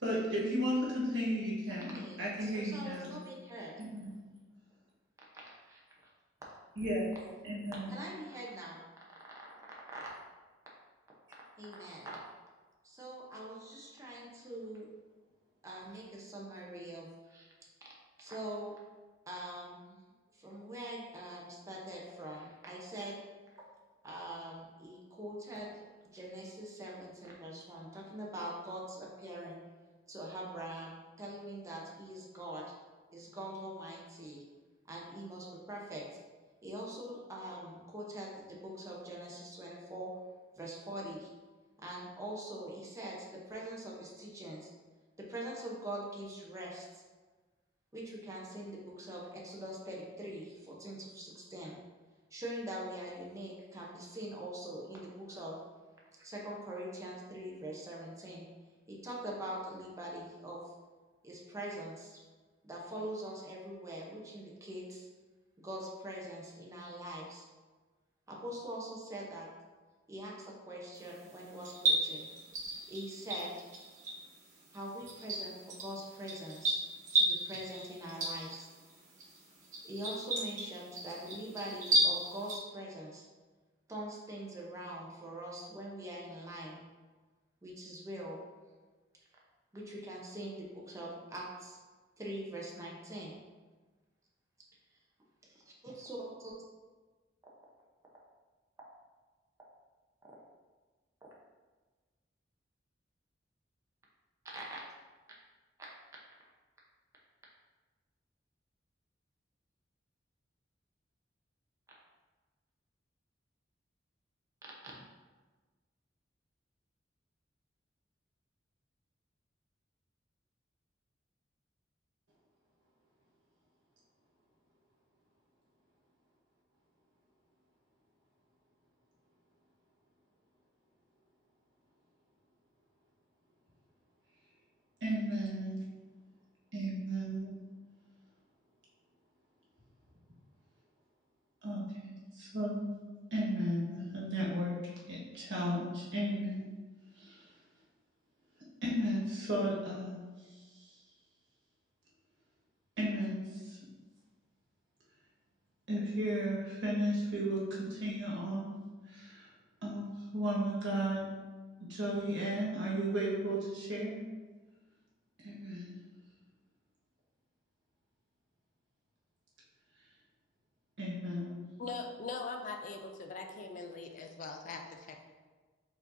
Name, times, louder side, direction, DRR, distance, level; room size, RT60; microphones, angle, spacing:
voice 1, 0.0-3.1 3.8-4.1 6.8-7.1 7.4-7.9 135.0-135.8 136.7-137.6 141.6-142.9 143.3-146.6 147.2-147.4 148.8-150.3 153.0-153.8 155.9-158.7 159.1-159.5 159.8-161.3 161.8-164.2 165.4-166.0 171.0-171.6, equal, 70° right, -5 dB, 1.3 m, -34 dB
voice 2, 1.7-3.7 5.3-6.1 7.9-8.8 9.9-10.0 11.6-12.2 12.8-14.9 15.6-17.5 18.2-18.8 19.3-20.0 20.3-23.2 24.0-25.8 26.1-29.6 30.1-32.6 33.1-34.4 34.8-36.0 36.6-40.1 40.6-41.3 41.8-44.7 45.3-47.0 47.9-51.8 52.3-55.6 56.1-58.4 58.9-60.7 61.2-62.2 62.6-65.1 65.6-67.5 68.3-69.5 70.1-72.3 72.9-73.5 74.7-76.8 77.1-78.7 79.8-83.2 83.9-86.8 87.6-88.4 89.7-91.8 92.2-93.4 95.4-96.5 104.4-104.8 105.8-105.9 111.9-112.0 114.6-114.7, right 1 dB, 15° right, -4 dB, 0.7 m, -44 dB
sound 1, 70.9-82.6, right 1 dB, 45° right, 1.4 m, -35 dB
voice 3, 171.8-175.2, left 4 dB, 45° left, 4 dB, 0.4 m, -41 dB
4.9 x 3.9 x 2.6 m, 1.3 s
head